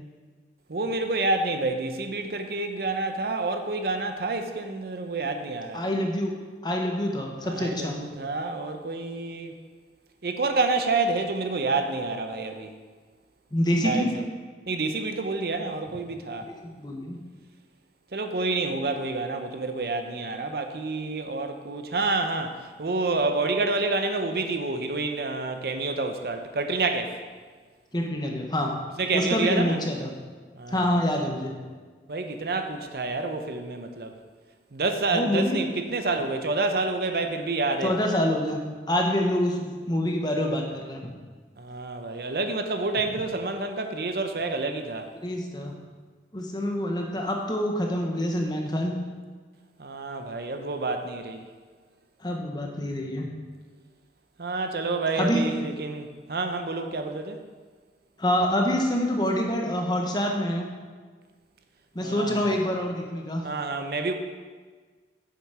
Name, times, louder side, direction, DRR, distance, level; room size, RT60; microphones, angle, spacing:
voice 1, 0.7-5.8 7.4-9.5 10.2-12.7 13.8-14.0 14.7-16.5 18.1-27.1 29.0-29.8 30.6-30.9 32.1-34.1 34.7-37.9 41.6-45.1 49.8-51.4 54.4-57.4 62.0-62.6 63.4-64.1, right 3 dB, 60° right, 6 dB, 0.7 m, -28 dB
voice 2, 5.7-6.3 6.6-7.9 13.5-14.1 15.9-16.0 16.6-17.2 27.9-28.7 29.1-30.1 30.7-31.5 35.1-35.7 37.8-38.6 38.9-41.1 45.2-45.7 46.3-48.9 52.2-53.3 55.2-55.4 58.2-60.7 61.9-63.4, left 1 dB, 25° left, 1 dB, 1.0 m, -26 dB
7.5 x 7.2 x 4.8 m, 1.5 s
head